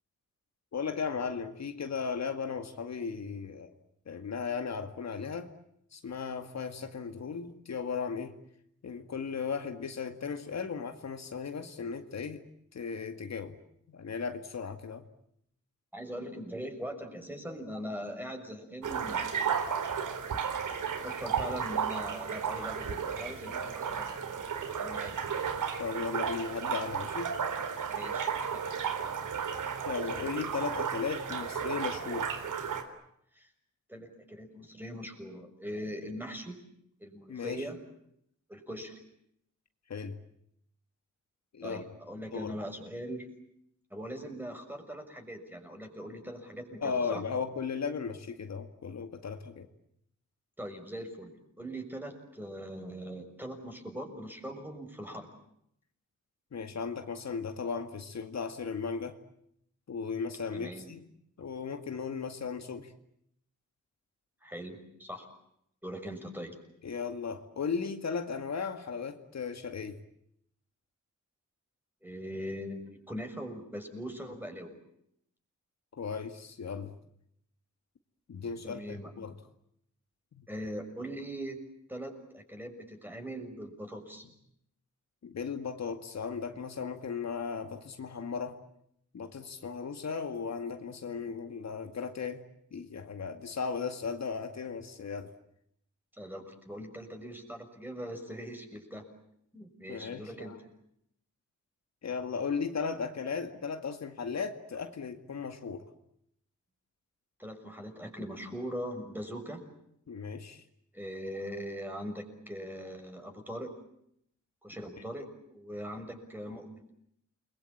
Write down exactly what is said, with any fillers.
بقول لك ايه يا معلم، في كده لعبة أنا وأصحابي لعبناها، يعني عرفونا عليها. اسمها five second rule. دي عبارة عن إيه؟ إن كل واحد بيسأل التاني سؤال ومعاك خمس ثواني بس إن أنت إيه ت- تجاوب. يعني هي لعبة سرعة كده. عايز اقول لك انت جاي في وقتك اساسا. انا قاعد زهقان بفكر فعلا ان انا العب اي لعبه فيديو والله دلوقتي كنت بسهر. ايه رايك؟ طب يلا بينا نبدأ على ماشي. ماشي ابدا. يلا قول لي تلات أكلات مصرية مشهورة. ثلاث اكلات مصريه مشهوره، إيه المحشي، ماشي. الملوخيه، والكشري. حلو. يلا طيب اقول لك انا بقى دورك. سؤال. طب هو لازم اختار ثلاث حاجات، يعني اقول لك قول لي ثلاث حاجات مكانهم، اه، يبقى صح؟ هو كل لعبة نمشيه كده أهو، كله يبقى تلات حاجات. طيب زي الفل، قول لي ثلاث ثلاث مشروبات بنشربهم في الحر. ماشي، عندك مثلا ده طبعا في الصيف ده عصير المانجا، ومثلا تمام. بيبسي، وممكن نقول مثلا صوبي. حلو، صح. دورك انت طيب. يلا قول لي ثلاث انواع حلويات شرقيه. إيه، كنافة وبسبوسة وبقلاوة. كويس، يلا اديني سؤال حلو تمام. برضه. إيه، قول لي ثلاث أكلات بتتعمل بالبطاطس. بالبطاطس عندك مثلا ممكن آه، بطاطس محمرة، بطاطس مهروسة، وعندك مثلا الجراتان. دي حاجة دي صعبة، ده السؤال ده وقعتني بس يلا. أنا لو كنت بقول التالتة دي مش هتعرف تجيبها، بس ماشي جبتها. ماشي ماشي دورك انت. يلا قول لي ثلاث أكلات، ثلاث قصدي محلات أكل يكون مشهور. ثلاث محلات أكل مشهورة: بازوكا، ماشي. إيه عندك آه، أبو طارق، كشري أبو طارق، وعندك آه، مؤمن.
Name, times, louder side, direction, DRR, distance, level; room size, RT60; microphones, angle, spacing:
voice 1, 0.7-3.7 4.1-5.5 5.9-8.3 8.8-12.4 12.7-13.6 13.9-15.0 25.8-27.4 29.9-32.3 37.3-37.6 39.9-40.2 41.5-41.8 42.3-42.5 46.8-49.7 56.5-59.2 59.9-61.1 61.4-62.9 66.8-70.0 76.0-76.9 78.3-79.3 80.3-80.4 85.2-88.6 89.1-92.4 92.7-95.3 99.9-100.6 102.0-105.8 110.1-110.6, left 5 dB, 60° left, 7 dB, 2.1 m, -36 dB
voice 2, 15.9-19.3 21.0-24.2 24.7-25.1 27.9-28.6 33.3-33.5 33.9-36.6 37.0-37.8 38.5-39.0 41.6-43.3 43.9-47.2 50.6-55.3 60.5-60.9 64.4-65.3 65.8-66.5 72.0-74.7 78.6-79.1 80.5-81.6 81.9-84.3 96.2-99.0 99.5-100.5 107.4-109.6 110.9-113.7 114.6-116.8, equal, 5° right, 4 dB, 6.5 m, -41 dB
sound 1, 18.8-32.8, right 7 dB, 85° right, 4.0 m, -33 dB
29.5 x 22.5 x 8.8 m, 0.74 s
wide cardioid pair, 110°, 30 cm